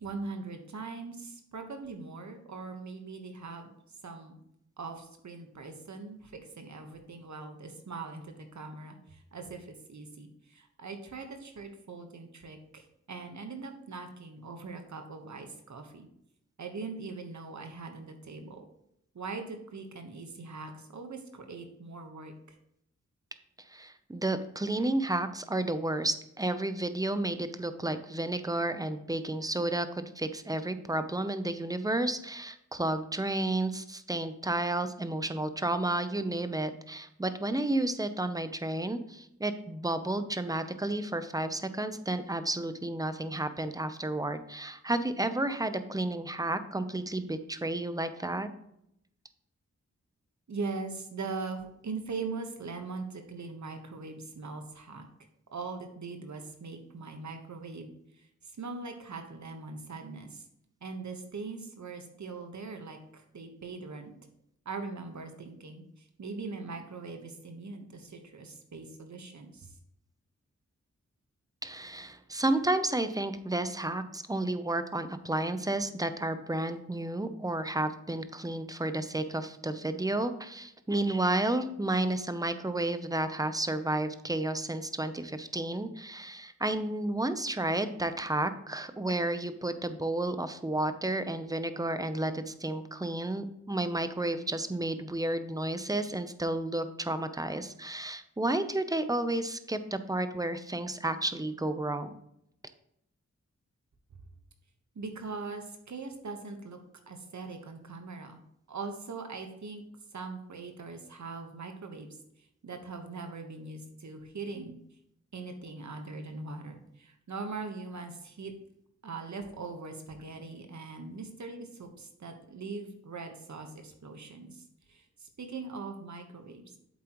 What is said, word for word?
one hundred times, probably more, or maybe they have some off screen person fixing everything while they smile into the camera as if it's easy. I tried that shirt folding trick and ended up knocking over a cup of iced coffee I didn't even know I had on the table. Why do quick and easy hacks always create more work? The cleaning hacks are the worst. Every video made it look like vinegar and baking soda could fix every problem in the universe. Clogged drains, stained tiles, emotional trauma, you name it. But when I used it on my drain, it bubbled dramatically for five seconds, then absolutely nothing happened afterward. Have you ever had a cleaning hack completely betray you like that? Yes, the infamous lemon to clean microwave smells hack. All it did was make my microwave smell like hot lemon sadness, and the stains were still there like they paid rent. I remember thinking maybe my microwave is immune to citrus based solutions. Sometimes I think these hacks only work on appliances that are brand new or have been cleaned for the sake of the video. Meanwhile, mine is a microwave that has survived chaos since twenty fifteen. I once tried that hack where you put a bowl of water and vinegar and let it steam clean. My microwave just made weird noises and still looked traumatized. Why do they always skip the part where things actually go wrong? Because chaos doesn't look aesthetic on camera. Also, I think some creators have microwaves that have never been used to heating anything other than water. Normal humans heat uh, leftover spaghetti and mystery soups that leave red sauce explosions. Speaking of microwaves,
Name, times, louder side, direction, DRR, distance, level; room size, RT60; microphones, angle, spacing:
voice 1, 0.0-3.7 4.0-4.3 4.8-16.1 16.6-18.6 19.1-22.3 50.5-55.1 55.5-58.3 58.6-60.4 60.8-64.1 64.6-69.7 104.9-106.8 107.1-108.4 108.7-109.8 110.1-112.1 112.6-114.8 115.3-118.5 119.0-126.8, right 4 dB, 70° right, 6 dB, 1.2 m, -41 dB
voice 2, 23.7-48.5 71.6-102.1, right 2 dB, 10° right, 11 dB, 0.6 m, -32 dB
8.6 x 7.5 x 3.0 m, 0.77 s
wide cardioid pair, 90°, 29 cm